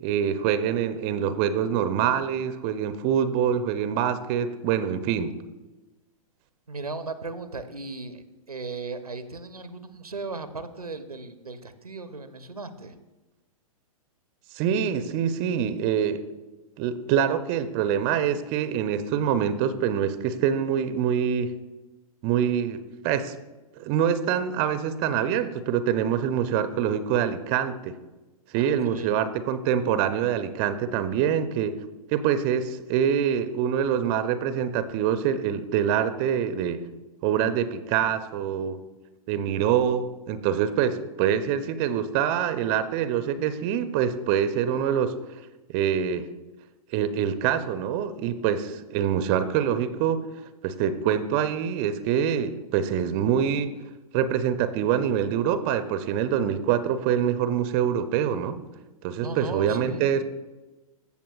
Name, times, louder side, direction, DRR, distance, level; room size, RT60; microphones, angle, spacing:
voice 1, 0.0-5.3 14.5-16.2 16.8-21.5 22.2-23.3 23.8-28.0 28.5-31.8 32.1-36.8 37.2-38.8 39.3-45.2 45.7-46.3 46.9-50.2 50.6-53.7 54.1-58.6 59.0-60.2, right 8 dB, 30° right, 11 dB, 0.6 m, -25 dB
voice 2, 6.7-12.9 28.6-29.1 59.2-60.1, right 3 dB, 90° right, 10 dB, 0.7 m, -37 dB
15.0 x 7.0 x 2.3 m, 1.1 s
figure-of-eight pair, 110°, 19 cm